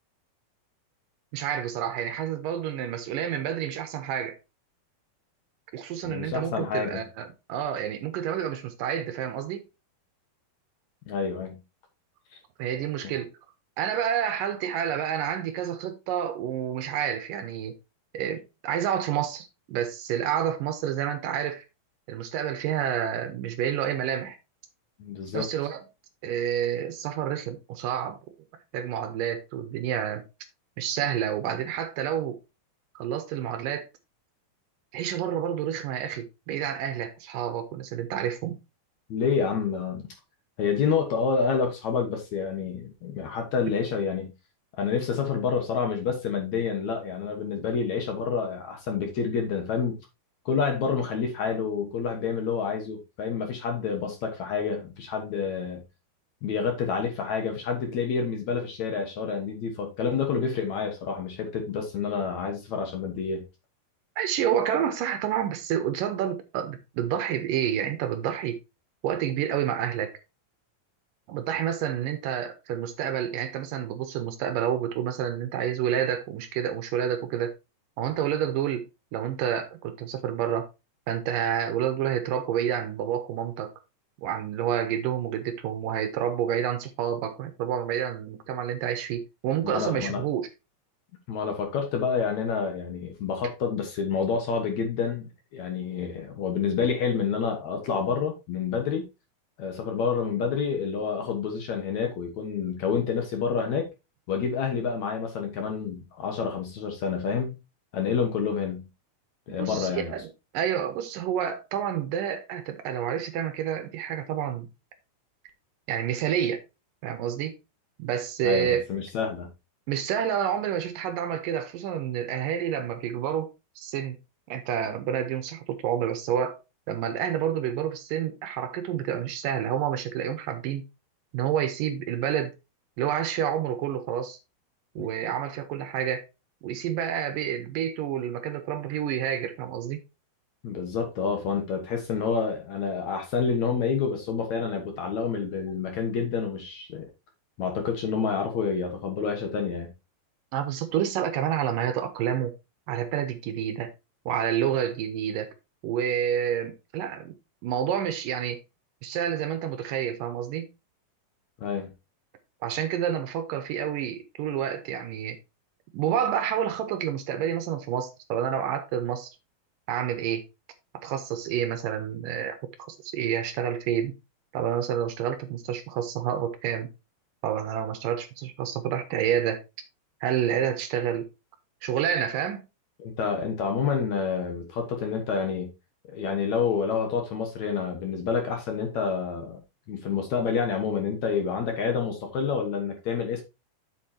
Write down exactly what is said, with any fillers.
مش عارف بصراحه، يعني حاسس برضو ان المسؤوليه من بدري مش احسن حاجه، وخصوصا ان مش انت احسن ممكن حاجه. تبقى اه يعني ممكن تبقى تبقى مش مستعد، فاهم قصدي؟ ايوه ايوه. فهي دي المشكله. انا بقى حالتي حاله بقى، انا عندي كذا خطه ومش عارف يعني. آه، عايز اقعد في مصر، بس القعده في مصر زي ما انت عارف المستقبل فيها مش باين له اي ملامح. في نفس بالظبط. الوقت آه، السفر رخم وصعب ومحتاج معادلات، والدنيا مش سهله. وبعدين حتى لو خلصت المعادلات، العيشه بره برضه رخمه يا اخي، بعيد عن اهلك واصحابك والناس اللي انت عارفهم. ليه يا عم؟ هي دي نقطة، اه اهلك وصحابك بس يعني، حتى العيشة يعني. انا نفسي اسافر بره بصراحة، مش بس ماديا، لا يعني انا بالنسبة لي العيشة بره احسن بكتير جدا، فاهم؟ كل واحد بره مخليه في حاله، وكل واحد بيعمل اللي هو عايزه، فاهم؟ مفيش حد باصلك في حاجة، مفيش حد بيغتت عليك في حاجة، مفيش حد تلاقيه بيرمي زبالة في الشارع، الشوارع دي دي فالكلام ده كله بيفرق معايا بصراحة، مش حتة بس ان انا عايز اسافر عشان ماديات. ماشي، هو كلامك صح طبعا، بس قصاد ده بت- بتضحي بايه؟ يعني انت بتضحي وقت كبير قوي مع اهلك. بتضحي مثلا ان انت في المستقبل، يعني انت مثلا بتبص للمستقبل اهو، بتقول مثلا ان انت عايز ولادك ومش كده ومش ولادك وكده. هو انت ولادك دول لو انت كنت مسافر بره، فانت ولادك دول هيتربوا بعيد عن باباك ومامتك وعن اللي هو جدهم وجدتهم، وهيتربوا بعيد عن صحابك، وهيتربوا بعيد عن المجتمع اللي انت عايش فيه، وممكن ما اصلا انا ما ما انا يشوفوهوش. ما انا فكرت بقى يعني، انا يعني بخطط، بس الموضوع صعب جدا يعني. هو بالنسبه لي حلم ان انا اطلع بره من بدري، اسافر بره من بدري، اللي هو اخد بوزيشن هناك، ويكون كونت نفسي بره هناك، واجيب اهلي بقى معايا مثلا كمان عشرة خمستاشر سنه، فاهم؟ انقلهم كلهم هنا، بره بص يعني يعني، اقصد. ايوه بص، هو طبعا ده هتبقى لو عرفت تعمل كده دي حاجه طبعا يعني مثاليه، فاهم قصدي؟ بس ايوه بس مش سهله. مش سهلة. أنا عمري ما شفت حد عمل كده، خصوصا إن الأهالي لما بيكبروا في السن، يعني أنت ربنا يديهم الصحة طول العمر، بس هو لما الأهل برضه بيكبروا في السن حركتهم بتبقى مش سهلة. هما مش هتلاقيهم حابين إن هو يسيب البلد اللي هو عاش فيها عمره كله خلاص، وعمل فيها كل حاجة، ويسيب بقى بي- بيته والمكان اللي اتربى فيه ويهاجر، فاهم قصدي؟ بالظبط اه، فانت تحس ان هو انا احسن لي ان هم يجوا، بس هم فعلا هيبقوا اتعلقوا من المكان جدا، ومش ما اعتقدش ان هم يعرفوا يتقبلوا عيشه تانيه يعني. اه بالظبط، ولسه بقى كمان على ما يتأقلموا على البلد الجديدة وعلى اللغة الجديدة و لا، الموضوع مش يعني مش سهل زي ما انت متخيل، فاهم قصدي؟ ايوه. عشان كده انا بفكر فيه قوي طول الوقت يعني. وبقعد بقى احاول اخطط لمستقبلي مثلا في مصر. طب انا لو قعدت في مصر اعمل ايه؟ اتخصص ايه مثلا؟ آه، احط تخصص ايه؟ هشتغل فين؟ طب انا مثلا لو اشتغلت في مستشفى خاصة هقبض كام؟ طب انا لو ما اشتغلتش في مستشفى خاصة فتحت عيادة، هل العيادة هتشتغل؟ شغلانة، فاهم؟ انت انت عموما آه، بتخطط ان انت يعني، يعني لو لو هتقعد في مصر هنا، بالنسبه لك احسن ان انت في المستقبل يعني عموما انت يبقى عندك عياده مستقله، ولا انك تعمل اسم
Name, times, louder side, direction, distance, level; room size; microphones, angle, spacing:
voice 1, 1.3-4.4 5.7-9.6 12.6-13.3 13.8-17.7 18.1-21.7 22.1-24.4 25.3-25.8 26.2-28.2 28.7-30.2 30.8-32.4 33.0-33.9 34.9-38.6 64.2-68.6 69.0-70.1 71.3-77.5 78.0-78.8 79.1-80.7 81.1-83.7 84.2-90.5 109.5-110.3 110.5-114.7 115.9-116.6 117.0-117.5 118.0-118.9 119.9-123.5 123.8-124.2 124.5-126.6 126.9-130.8 131.3-132.5 133.0-134.4 135.0-136.3 136.6-140.0 150.5-152.5 152.9-153.9 154.3-155.5 155.8-157.3 157.6-158.6 159.0-160.6 162.6-165.4 165.9-169.4 169.9-170.4 171.0-172.6 172.9-174.1 174.5-176.9 177.4-179.6 180.2-181.3 181.8-182.6, right 9 dB, 75° right, 2.3 m, -29 dB
voice 2, 6.0-7.0 11.1-11.6 12.3-12.4 13.0-13.1 25.0-25.5 39.1-40.1 40.6-44.3 44.8-50.0 50.5-55.8 56.4-63.4 89.6-90.2 91.3-95.3 95.5-99.1 99.6-103.9 104.3-107.6 107.9-108.9 109.5-110.1 118.4-119.5 140.6-147.1 147.6-149.9 161.6-161.9 183.0-185.7 186.1-189.6 189.9-193.4, left 6 dB, 60° left, 2.2 m, -28 dB
8.2 x 7.5 x 2.8 m
omnidirectional pair, 4.4 m